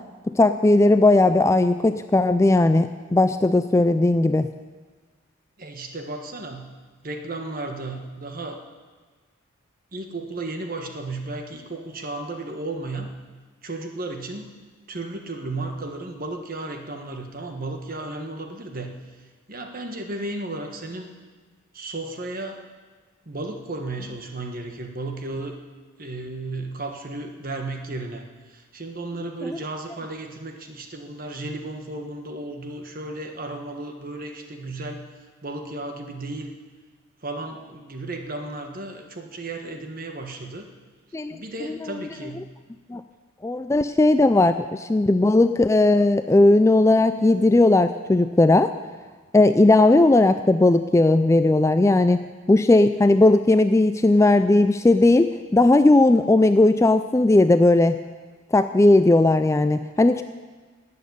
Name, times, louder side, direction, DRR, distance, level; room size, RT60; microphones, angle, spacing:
voice 1, 0.3-4.5 29.2-29.6 41.1-41.4 41.6-41.9 42.9-43.0 43.4-48.7 49.3-52.2 52.5-58.0 58.5-60.2, left 2 dB, 15° left, 10 dB, 0.3 m, -17 dB
voice 2, 5.6-6.7 7.0-8.6 9.9-13.1 13.6-14.5 14.9-19.0 19.5-21.1 21.7-22.6 23.2-25.5 26.0-35.1 35.4-36.5 37.2-40.7 41.3-42.5, right 2 dB, 45° right, 4 dB, 1.5 m, -34 dB
12.0 x 8.6 x 9.5 m, 1.4 s
head